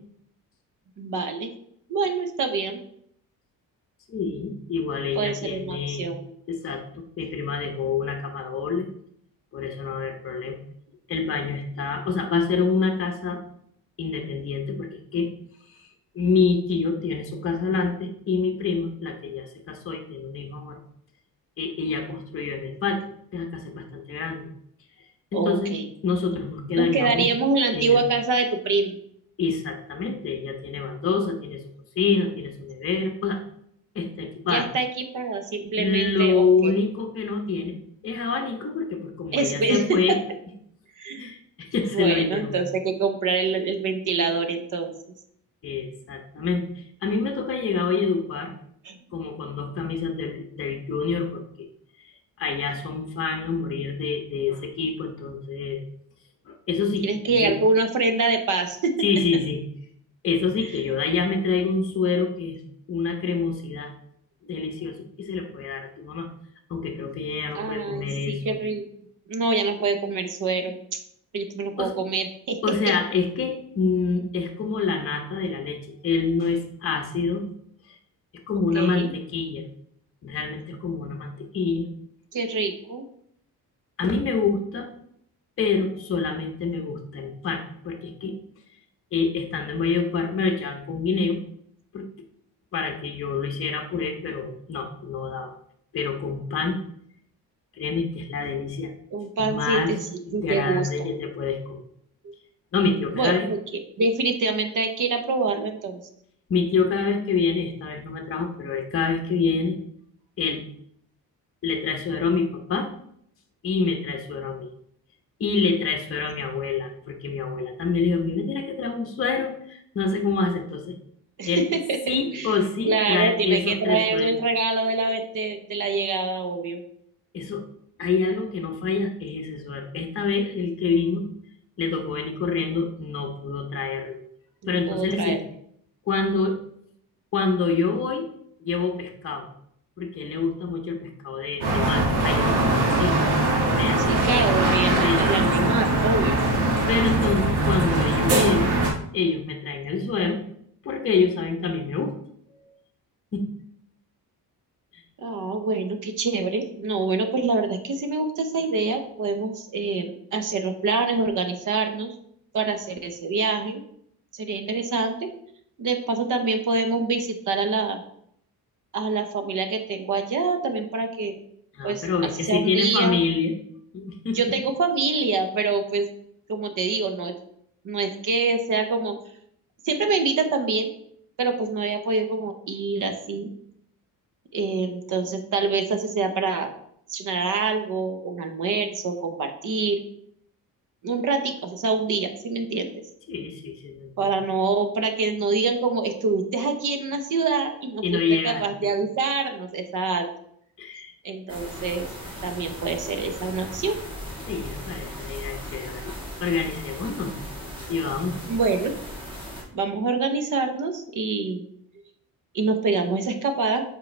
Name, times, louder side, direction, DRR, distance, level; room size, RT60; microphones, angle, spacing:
voice 1, 1.0-1.5 1.9-2.8 5.1-6.3 25.3-25.8 26.8-29.0 34.5-34.9 35.1-36.7 39.3-40.0 41.0-41.3 41.9-44.9 48.9-49.0 57.0-59.0 67.5-68.8 69.3-71.0 71.3-72.6 78.7-79.1 82.3-83.1 99.1-100.0 100.3-100.9 103.1-103.6 104.0-106.0 121.4-122.5 122.8-126.8 134.6-135.4 144.1-146.3 155.2-162.1 162.5-163.8 164.3-165.3 165.8-168.0 168.9-171.4 171.8-172.1 172.5-173.2 174.3-176.1 176.5-177.3 177.8-179.2 179.8-180.9 181.4-183.5 184.5-186.7 187.1-190.0 191.0-192.9 194.2-200.3 201.2-202.1 202.4-204.0 208.5-208.9 209.7-211.6 212.5-213.8, right 4 dB, 50° right, 7 dB, 0.8 m, -25 dB
voice 2, 4.1-6.1 6.5-8.9 9.5-10.6 11.1-13.4 14.0-15.3 16.1-20.8 21.6-23.0 23.3-24.5 25.3-25.7 26.0-27.3 27.7-28.0 29.4-31.6 32.0-33.4 33.9-34.7 35.8-37.7 38.0-40.2 41.2-42.6 45.6-48.5 49.1-51.7 52.4-55.8 56.5-57.5 59.0-59.6 60.2-62.6 62.9-63.9 64.5-66.3 66.7-68.6 71.8-71.9 72.6-75.8 76.0-77.4 77.9-78.0 78.5-79.6 80.2-81.9 84.0-84.9 85.6-88.3 89.1-91.4 91.9-92.1 92.7-95.6 95.9-96.8 97.8-98.9 99.4-99.9 100.3-101.8 102.7-103.4 106.5-109.8 110.4-110.6 111.6-112.9 113.6-114.7 115.4-121.0 121.5-121.7 122.1-124.3 127.3-127.6 128.0-131.3 131.8-134.2 134.7-135.4 136.1-136.6 137.3-138.3 138.6-139.5 140.0-143.2 143.8-145.3 146.9-148.7 149.1-150.4 150.8-152.1 153.3-153.5 154.9-155.0 171.7-173.5 173.9-174.6 193.3-194.3 198.0-198.9 200.8-201.1 204.5-206.1 206.4-207.3 207.9-208.4, left 5 dB, 35° left, 3 dB, 0.7 m, -26 dB
sound 1, 141.6-148.9, right 2 dB, 90° right, 1.6 m, -21 dB
sound 2, 201.5-209.6, equal, 10° right, 1.6 m, -37 dB
7.4 x 4.7 x 3.2 m, 0.69 s
cardioid pair, 165°, 39 cm